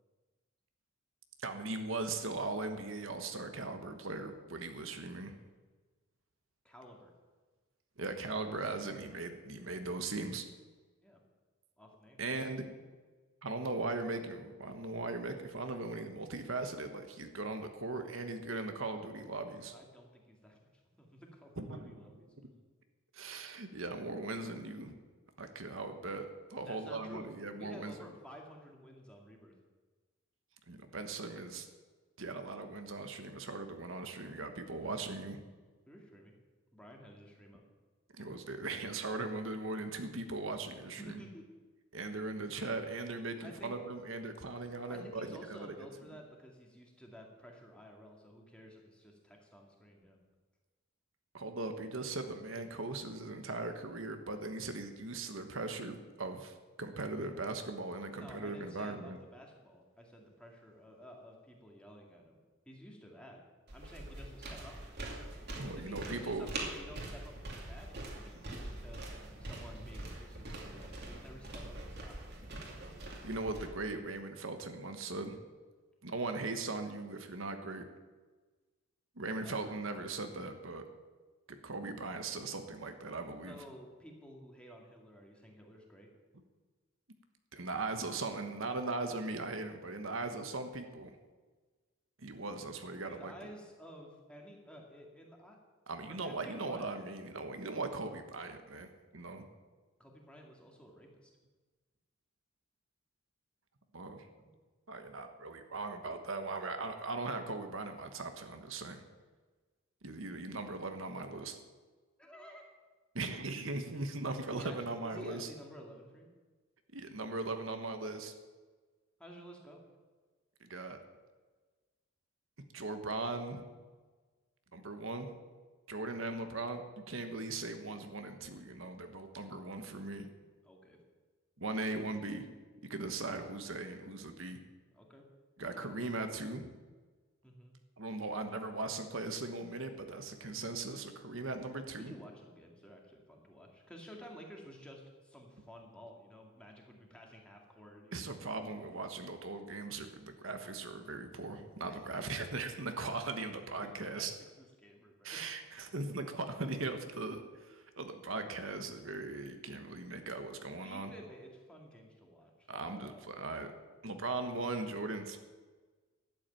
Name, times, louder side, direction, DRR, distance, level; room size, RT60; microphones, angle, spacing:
voice 1, 1.4-5.3 8.0-10.4 12.2-12.6 13.4-19.7 21.6-21.9 23.1-25.0 25.4-27.9 30.7-31.7 32.2-35.4 38.1-41.2 41.9-45.7 51.3-59.2 65.6-66.5 73.2-75.4 76.0-77.9 79.2-80.8 81.5-83.6 87.5-91.1 92.2-93.3 95.9-99.5 103.9-104.3 104.9-109.0 110.0-111.6 113.1-115.5 116.9-118.3 120.6-121.0 122.7-123.6 124.7-125.3 125.9-130.3 131.6-132.5 132.9-134.6 135.6-136.7 138.0-142.1 148.1-154.3 155.2-161.1 162.7-163.7 164.0-165.4, right 3 dB, 65° right, 7 dB, 1.3 m, -39 dB
voice 2, 6.6-7.1 11.0-11.2 11.8-12.2 19.7-20.6 21.0-22.3 26.6-27.3 27.6-29.6 35.9-36.3 36.7-37.6 41.0-41.5 43.4-43.7 44.9-50.2 58.2-62.4 62.7-63.4 63.7-65.0 65.6-69.0 69.4-72.3 79.4-80.0 83.5-86.1 93.1-95.6 96.1-96.9 100.0-101.3 104.4-104.5 112.2-112.6 114.4-116.3 119.2-119.8 130.6-131.0 134.9-135.2 135.8-135.9 137.4-137.7 142.0-148.2 148.8-148.9 151.8-152.0 153.7-155.4 160.8-163.4, equal, 5° left, 0 dB, 2.2 m, -53 dB
sound 1, 63.7-73.7, right 2 dB, 50° right, 2.4 m, -44 dB
12.0 x 8.4 x 9.0 m, 1.3 s
head